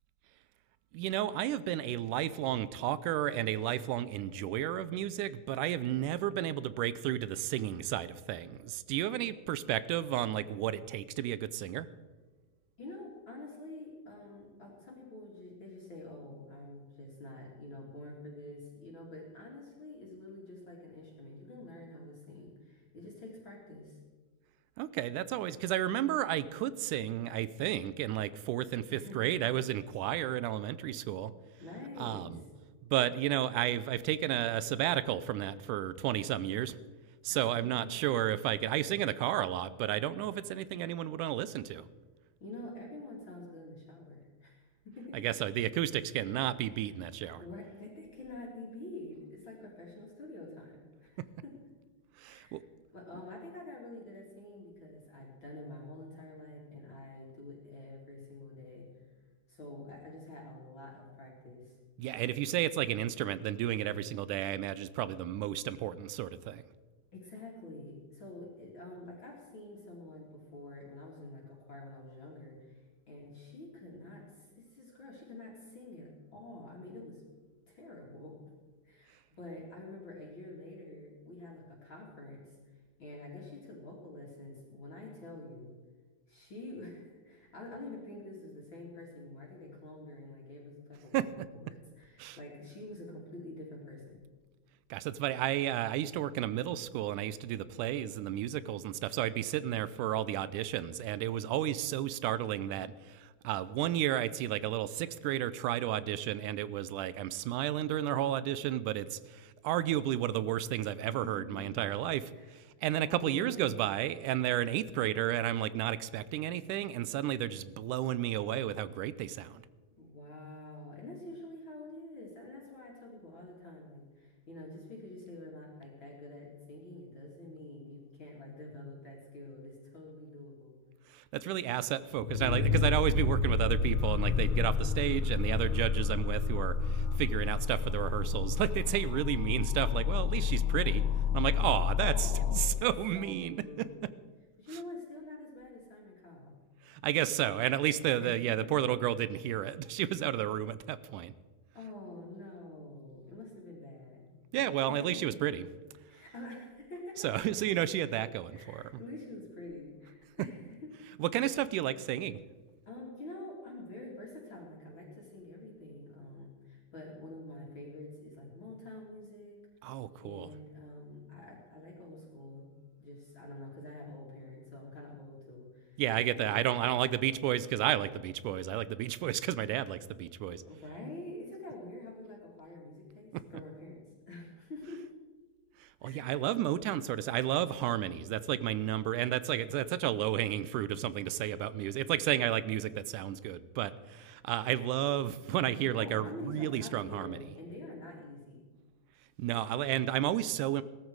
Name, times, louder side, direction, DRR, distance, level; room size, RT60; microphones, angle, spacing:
voice 1, 0.9-11.9 24.8-31.3 32.0-32.4 32.8-36.8 37.2-41.9 45.1-47.4 52.2-52.6 62.0-66.6 91.1-91.3 92.2-92.4 94.9-112.2 112.5-119.6 131.1-141.0 141.3-143.9 146.9-151.4 154.5-155.7 157.2-158.8 161.2-162.4 169.8-170.5 176.0-180.6 185.8-197.4 199.4-200.8, right 13 dB, 85° right, 17 dB, 2.1 m, -32 dB
voice 2, 12.8-24.0 28.9-29.3 31.6-32.5 37.3-37.4 37.8-37.9 42.4-45.2 46.6-46.8 47.4-51.5 52.3-52.6 52.9-58.9 59.5-61.8 67.1-72.8 73.1-77.2 77.7-78.4 78.8-85.8 86.3-91.3 91.5-94.2 111.2-111.9 112.3-112.6 113.0-114.0 120.0-130.7 140.4-140.5 141.6-144.1 144.6-146.6 148.2-148.7 151.7-154.6 155.0-155.2 156.1-157.3 158.5-160.8 161.3-161.6 162.9-169.6 170.2-172.7 173.0-176.0 176.3-177.1 180.5-184.0 184.3-185.1 186.0-186.4 195.8-198.6, left 2 dB, 40° left, -3 dB, 3.2 m, -47 dB
sound 1, 132.2-142.7, left 5 dB, 75° left, 1.1 m, -29 dB
17.0 x 14.0 x 4.8 m, 1.4 s
omnidirectional pair, 3.6 m